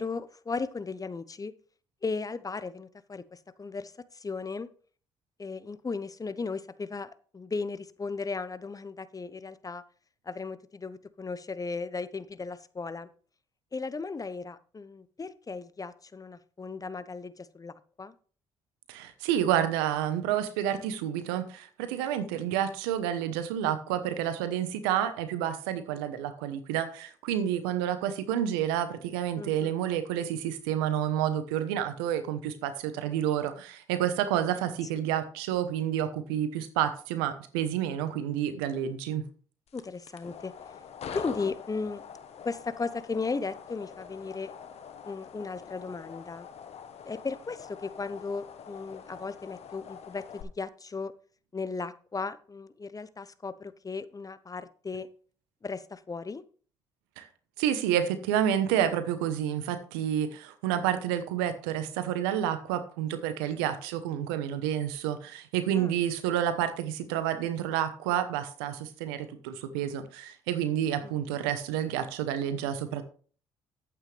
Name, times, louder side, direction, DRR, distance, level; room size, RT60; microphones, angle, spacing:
voice 1, 0.0-1.5 2.0-4.7 5.4-9.8 10.3-13.1 13.7-18.1 29.4-29.7 39.7-40.5 41.1-42.0 42.4-44.5 45.0-46.5 47.0-51.1 51.5-55.1 55.6-56.4 65.7-65.9 70.8-71.1, left 4 dB, 30° left, 15 dB, 0.9 m, -36 dB
voice 2, 18.9-39.2 57.2-57.3 57.6-73.0, right 10 dB, 90° right, 11 dB, 1.0 m, -29 dB
sound 1, 39.7-50.4, left 7 dB, 60° left, 1.2 m, -44 dB
10.5 x 8.6 x 3.3 m, 0.42 s
hypercardioid pair, 50°, 12 cm